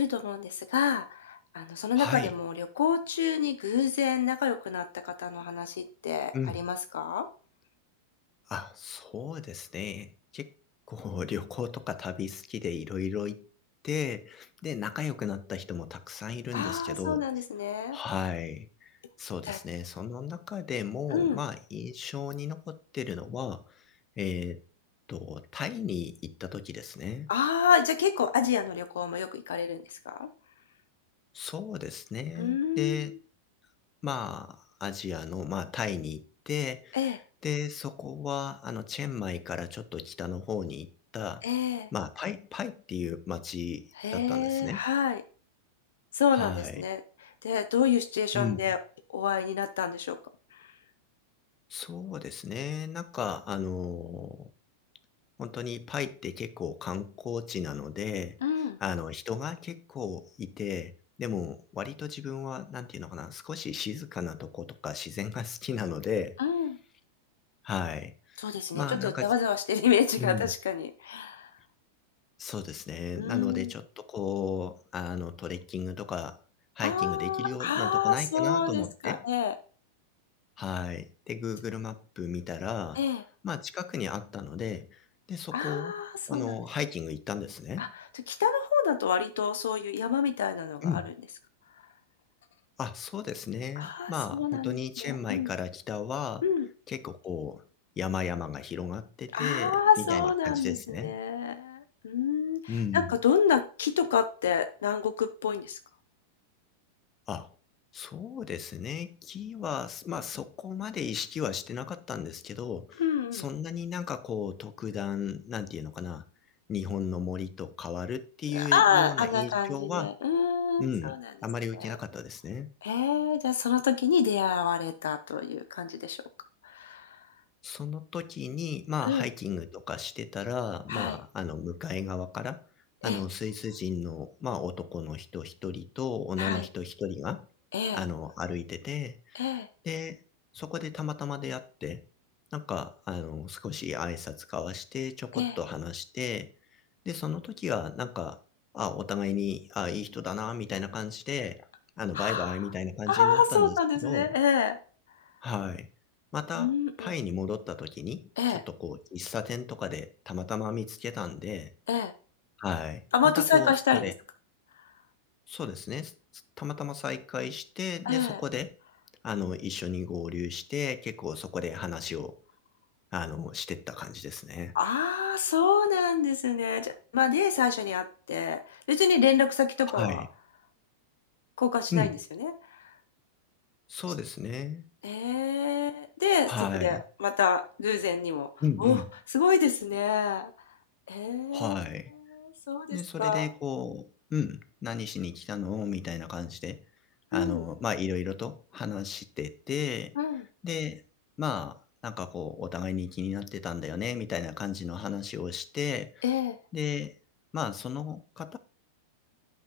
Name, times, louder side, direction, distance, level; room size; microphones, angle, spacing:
voice 1, 0.0-7.3 16.5-18.0 19.5-19.6 21.1-21.4 27.3-30.3 32.4-33.2 36.9-37.2 41.4-41.9 44.0-45.2 46.1-48.8 49.1-50.2 58.4-58.8 66.4-66.8 68.4-71.5 73.2-73.7 76.8-79.5 83.0-83.2 85.5-86.6 87.8-87.9 88.3-90.9 93.8-95.5 96.4-96.7 99.3-105.8 113.0-113.4 118.5-121.2 121.7-122.0 122.8-126.2 126.6-127.2 129.0-129.2 130.9-131.2 133.0-133.2 136.4-136.7 137.7-138.0 139.3-139.7 145.3-145.6 152.1-152.6 153.1-154.8 156.6-157.1 158.4-158.6 161.9-162.1 163.1-164.1 168.1-168.4 174.7-180.2 181.6-182.1 182.4-182.5 185.0-186.5 186.8-188.5 188.8-189.0 189.3-190.5 191.1-191.8 192.3-193.5 197.3-197.6 200.2-200.4 206.2-206.6, left 9 dB, 90° left, 0.5 m, -27 dB
voice 2, 2.0-2.3 6.3-6.6 8.5-10.5 10.9-13.5 13.8-17.2 17.9-18.9 19.2-23.6 24.2-24.6 25.1-27.3 31.3-33.1 34.0-37.2 37.4-41.4 41.9-44.8 46.3-46.8 48.3-48.7 51.7-54.5 55.4-58.4 58.8-66.4 67.6-68.4 68.7-69.3 70.2-70.5 72.4-76.4 76.8-79.2 80.6-83.0 83.4-85.0 85.3-86.0 86.3-87.9 90.8-91.1 92.8-96.4 96.9-97.6 98.0-101.2 102.7-103.1 107.3-107.5 107.9-116.2 116.7-120.1 120.8-121.2 121.4-122.7 127.6-132.6 133.0-137.5 137.9-140.2 140.5-142.0 142.5-146.5 147.1-148.4 148.7-151.7 152.0-153.8 154.0-154.3 155.4-155.9 156.3-161.7 162.6-164.1 165.5-166.1 166.6-168.8 169.2-172.4 173.1-174.8 179.9-180.3 181.9-182.2 183.9-184.8 186.5-187.0 188.6-189.0 191.5-192.1 192.9-196.8 197.3-200.2 200.6-201.0 201.4-206.3 206.7-207.1 207.5-208.6, left 8 dB, 25° left, 0.6 m, -35 dB
9.1 x 5.6 x 2.9 m
supercardioid pair, 140°, 0 cm